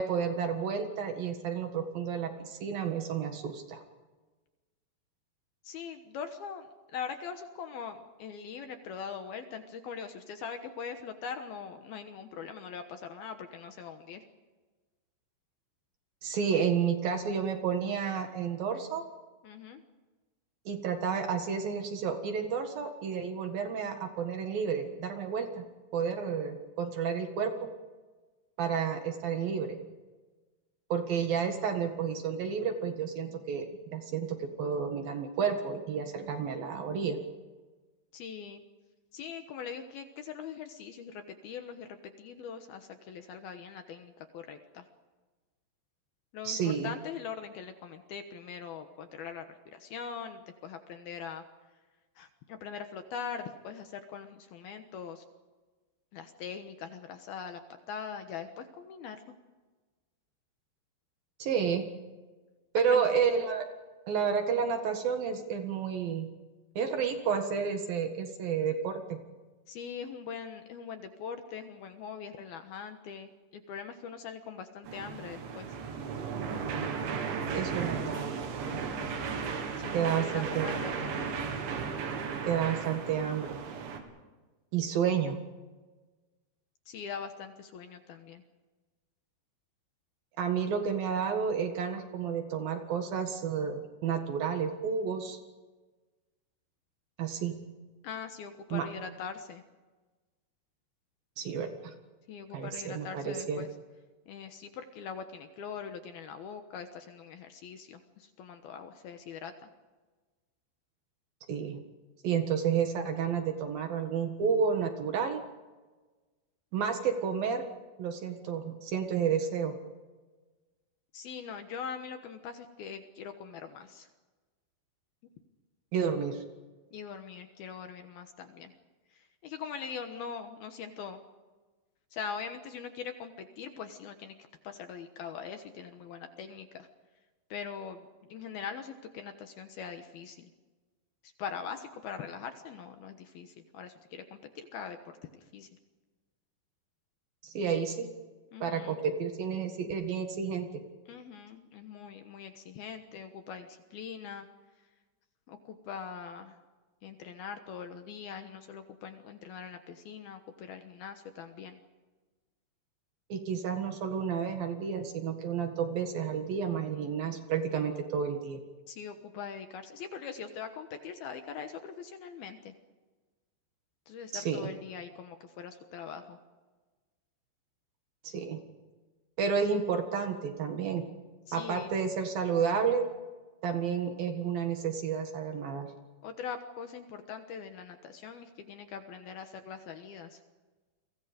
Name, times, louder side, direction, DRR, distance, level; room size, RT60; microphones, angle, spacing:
voice 1, 0.0-3.8 16.2-19.0 20.7-25.7 25.9-27.5 28.6-29.8 30.9-37.2 46.4-46.9 61.4-61.9 62.7-63.7 64.1-66.3 66.8-69.2 77.5-78.4 79.9-80.7 82.5-83.6 84.7-85.4 90.4-95.4 97.2-97.6 98.7-98.9 101.4-101.9 102.5-103.6 111.5-111.8 112.2-115.4 116.7-117.7 118.0-119.7 125.9-126.4 147.4-148.1 148.6-150.8 163.3-168.6 174.3-174.7 178.2-178.6 179.4-181.0 181.5-183.1 183.6-185.9, right 7 dB, 60° right, 6 dB, 3.1 m, -31 dB
voice 2, 5.6-14.2 19.4-19.8 38.1-38.6 39.1-44.9 46.3-51.4 52.2-55.2 56.1-57.6 57.9-59.2 62.9-63.0 69.7-75.8 78.6-79.2 79.8-81.4 86.9-88.4 98.0-99.6 102.3-103.7 104.3-109.7 121.1-124.1 126.9-128.7 129.1-131.2 132.1-134.3 134.6-136.9 137.5-140.5 141.2-145.7 148.5-149.0 151.1-154.5 154.8-154.9 155.5-156.6 157.0-161.8 168.9-172.7 174.1-176.4 181.5-182.0 186.2-190.4, left 7 dB, 65° left, 7 dB, 2.7 m, -42 dB
sound 1, 74.8-84.0, right 6 dB, 80° right, 4.8 m, -35 dB
30.0 x 24.5 x 5.2 m, 1.3 s
omnidirectional pair, 5.4 m